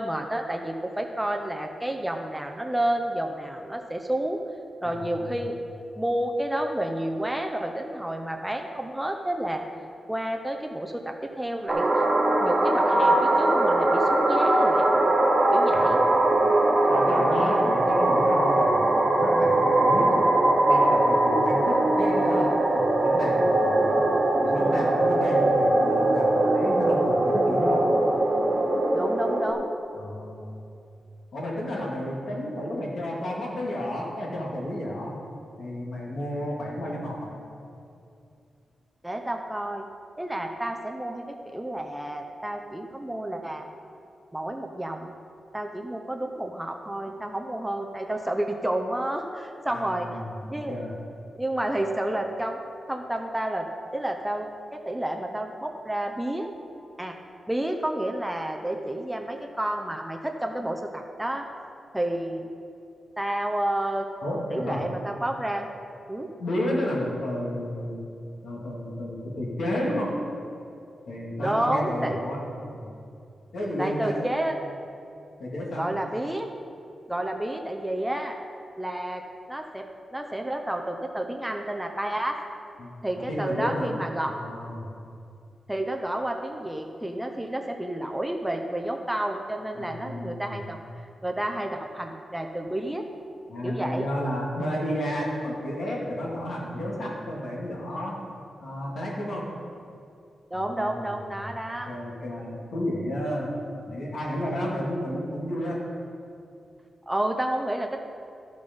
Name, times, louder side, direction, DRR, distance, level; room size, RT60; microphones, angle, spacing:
voice 1, 0.0-4.4 4.8-5.6 6.0-9.6 10.1-11.8 12.4-15.2 15.5-16.0 24.6-24.9 28.9-29.7 39.0-39.9 40.2-43.7 44.3-45.1 45.5-50.1 50.5-50.8 51.3-52.6 52.9-53.7 53.9-56.5 57.0-57.2 57.5-61.5 61.9-62.4 63.2-64.1 64.5-65.7 66.1-66.3 71.4-72.2 73.8-74.6 75.7-76.5 77.1-78.4 78.8-79.8 80.1-82.4 83.0-84.4 85.7-93.0 93.6-94.1 100.5-101.9 107.1-108.0, right 1 dB, 5° right, 3 dB, 0.6 m, -30 dB
voice 2, 4.8-5.4 15.7-15.9 16.7-20.3 20.7-24.1 24.4-27.8 29.9-30.6 31.3-35.1 35.6-37.4 49.7-50.9 64.2-64.9 66.4-68.0 68.4-70.2 71.1-72.9 73.5-74.2 75.4-75.8 82.8-82.9 83.3-83.9 84.2-84.9 89.8-90.6 93.5-98.2 98.6-99.5 100.5-103.5 103.8-105.8, left 1 dB, 70° left, -3 dB, 2.3 m, -31 dB
sound 1, 11.7-29.5, right 1 dB, 35° right, 1.3 m, -21 dB
14.5 x 5.2 x 5.4 m, 2.5 s
wide cardioid pair, 120°, 0 cm